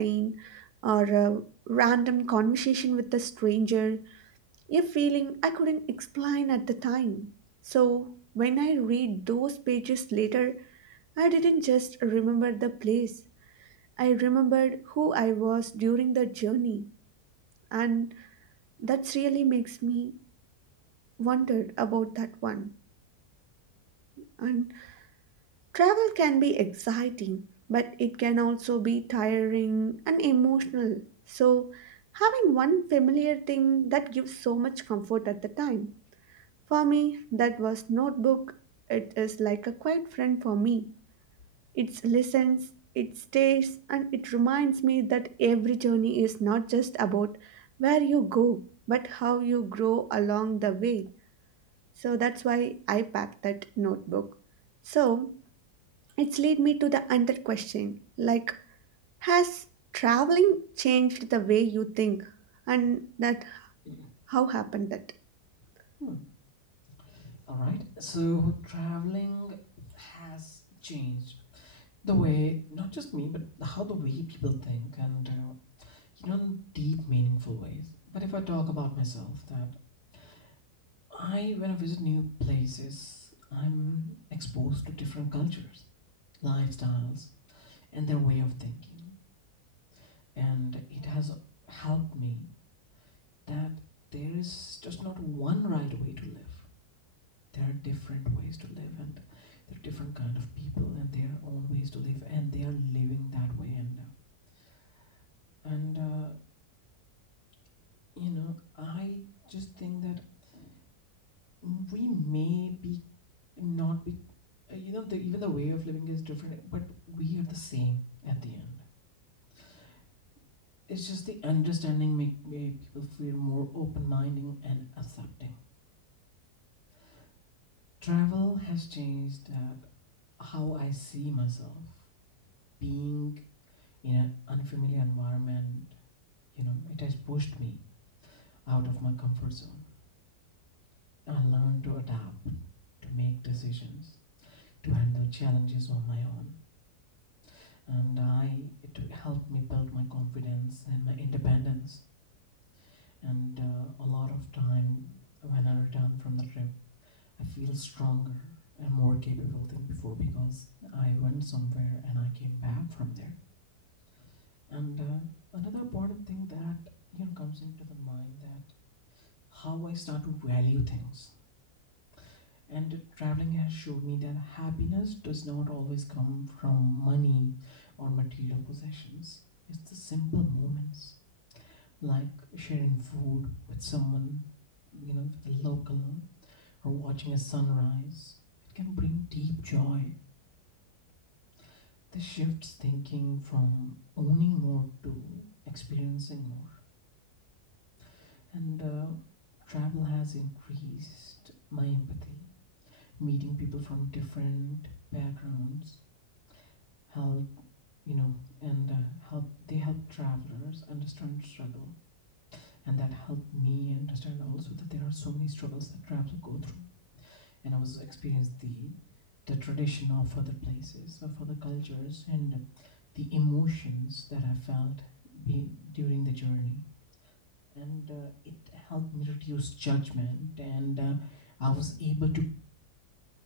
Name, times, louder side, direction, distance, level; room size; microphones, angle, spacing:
voice 1, 0.0-4.0 4.7-7.3 7.7-10.6 11.2-13.1 14.0-16.8 17.7-18.3 18.8-20.1 21.2-22.7 24.4-24.9 25.7-31.0 31.3-35.9 36.7-38.5 38.9-40.9 41.7-42.7 43.0-48.6 48.9-51.1 52.0-54.3 54.9-55.3 56.2-58.6 59.2-59.6 59.9-62.3 62.7-63.7 64.3-65.0, right 7 dB, 70° right, 1.2 m, -26 dB
voice 2, 67.0-79.7 80.1-80.5 81.1-85.8 86.4-89.1 89.9-91.3 91.7-92.5 93.5-93.7 94.1-96.7 97.5-104.1 104.6-104.8 105.6-106.4 108.2-109.2 109.4-110.1 110.4-110.8 111.6-113.0 113.6-114.1 114.7-116.8 117.1-118.8 119.5-120.0 120.9-125.6 127.0-127.3 128.0-129.8 130.4-131.9 132.8-133.3 133.8-135.8 136.5-137.8 138.2-139.8 141.3-142.3 143.0-144.2 144.4-146.5 147.4-152.0 152.8-156.7 157.0-158.5 158.8-160.6 160.9-163.3 164.7-166.7 167.1-168.6 169.2-171.3 172.2-179.4 179.7-181.1 181.5-184.4 184.9-188.3 188.7-190.1 191.6-195.5 195.7-196.8 198.0-199.1 199.7-201.4 201.7-202.5 202.9-206.0 206.5-206.7 207.1-207.4 208.1-209.4 209.7-211.9 212.5-216.9 217.1-218.9 219.5-225.1 225.3-226.8 227.8-228.3 228.7-232.4, left 1 dB, 40° left, 1.6 m, -32 dB
9.9 x 4.1 x 5.9 m
omnidirectional pair, 1.8 m